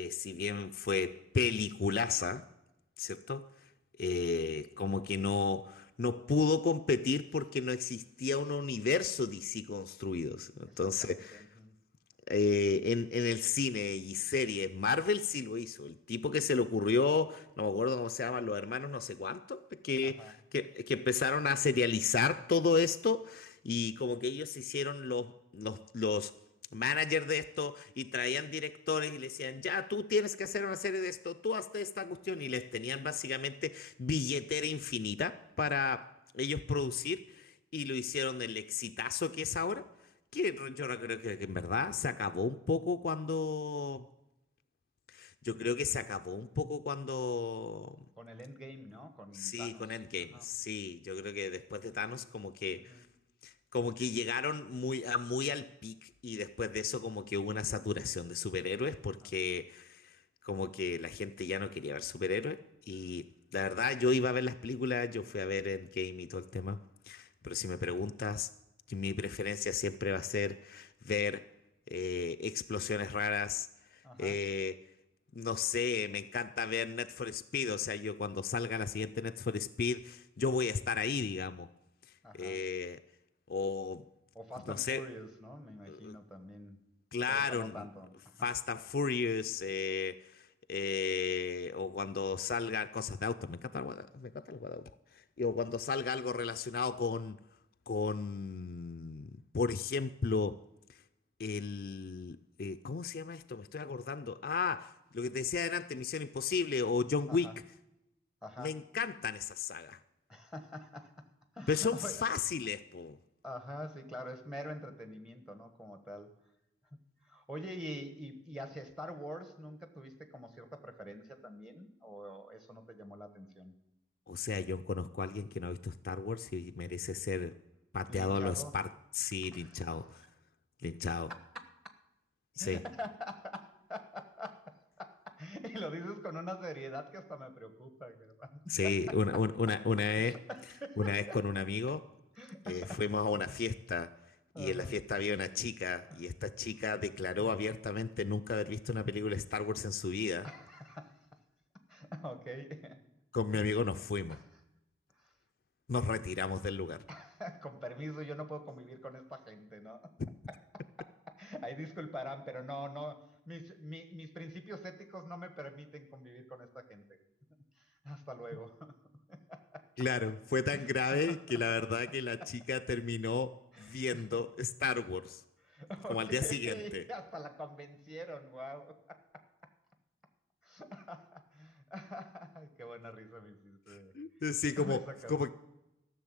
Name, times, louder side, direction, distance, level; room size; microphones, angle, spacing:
voice 1, 0.0-2.5 3.0-3.5 4.0-11.5 12.3-26.3 26.7-39.9 40.3-44.1 45.1-48.1 49.3-53.0 53.4-60.2 60.4-66.8 67.1-68.5 68.9-71.4 71.9-73.7 74.2-74.7 75.3-81.7 82.3-83.0 83.5-84.0 84.7-85.0 85.9-86.2 87.1-87.9 88.4-90.4 90.7-94.9 95.4-97.4 97.9-100.6 101.4-107.5 108.6-110.0 111.7-113.2 124.3-127.5 127.9-130.2 130.8-131.3 132.6-132.8 138.7-140.3 141.0-142.0 142.7-144.2 144.6-150.5 153.3-154.4 155.9-157.1 160.2-160.3 170.0-175.4 176.1-177.0 183.9-185.5, left 5 dB, 55° left, 0.4 m, -34 dB
voice 2, 11.0-11.8 20.0-20.3 48.2-50.5 51.9-52.2 52.7-53.0 59.2-59.7 74.0-74.4 82.2-82.6 84.3-86.8 87.3-88.4 107.3-107.5 108.4-108.8 110.3-111.1 111.5-112.3 113.4-116.3 116.9-123.7 128.1-128.8 129.5-129.9 132.6-139.1 140.2-141.4 142.4-143.0 143.3-143.6 144.5-145.0 146.1-146.2 147.4-147.6 150.4-151.3 151.9-153.0 153.5-153.7 154.3-154.4 155.2-155.3 157.1-160.1 160.5-160.6 161.0-167.0 167.8-168.9 169.3-169.8 170.7-171.4 172.4-172.5 173.7-174.4 175.7-179.4 180.6-184.1 184.8-185.5, equal, 5° right, 1.2 m, -46 dB
13.5 x 6.8 x 8.8 m
head